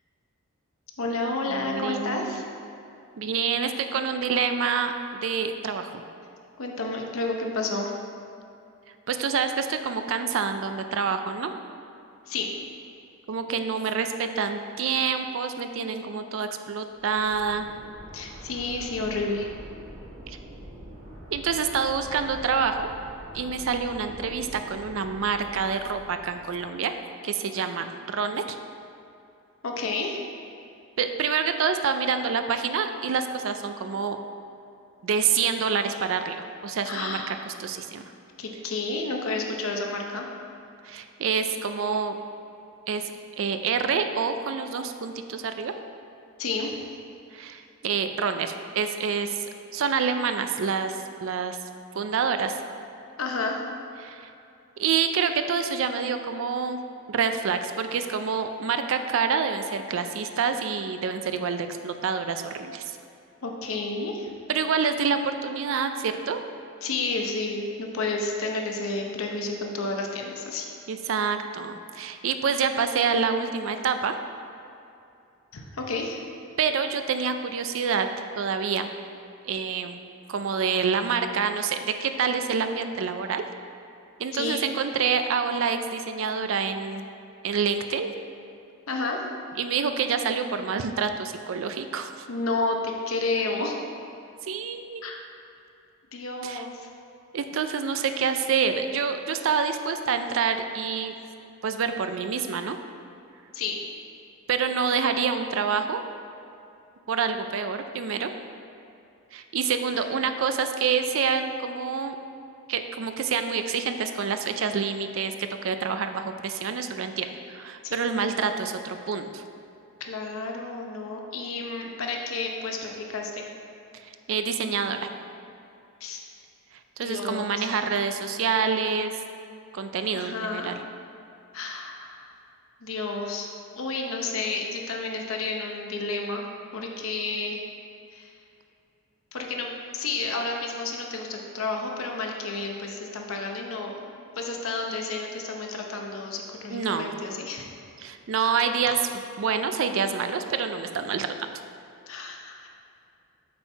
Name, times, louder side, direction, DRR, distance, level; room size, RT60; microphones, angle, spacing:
voice 1, 1.0-2.4 6.6-8.0 12.3-12.5 18.1-19.5 29.6-30.2 36.9-37.3 38.4-40.3 46.4-46.8 53.2-53.7 63.4-64.3 66.8-70.7 75.5-76.2 84.3-84.6 88.9-89.3 92.3-93.8 95.0-95.2 96.1-96.9 103.5-103.8 109.9-110.2 117.8-118.1 120.1-123.5 126.0-126.2 127.0-127.8 130.1-130.7 131.5-132.3 132.8-137.6 138.1-138.3 139.3-143.9 144.4-147.7 152.1-152.7, left 3 dB, 90° left, 2 dB, 0.8 m, -31 dB
voice 2, 1.5-2.4 3.2-6.0 9.1-11.5 13.3-17.7 20.3-20.4 21.3-22.9 23.3-27.0 27.2-28.6 31.0-34.2 35.0-36.4 36.6-38.0 40.8-42.2 42.9-43.0 43.4-45.7 47.3-49.4 49.7-51.6 51.9-52.6 54.0-54.3 54.8-56.8 57.1-63.0 64.5-66.4 70.9-74.1 76.6-78.1 78.4-78.9 79.4-80.0 80.3-83.4 84.2-87.0 87.4-88.1 89.6-92.3 94.4-95.0 96.4-96.6 97.3-101.1 101.6-102.8 104.5-106.0 107.1-108.3 109.3-112.2 112.7-119.4 124.0-125.1 127.0-129.1 129.7-130.8 146.7-147.1 148.0-149.0 149.4-151.5, right 6 dB, 75° right, 8 dB, 0.4 m, -27 dB
sound 1, 16.9-26.8, equal, 35° right, 1.3 m, -45 dB
7.4 x 4.4 x 4.6 m, 2.6 s
head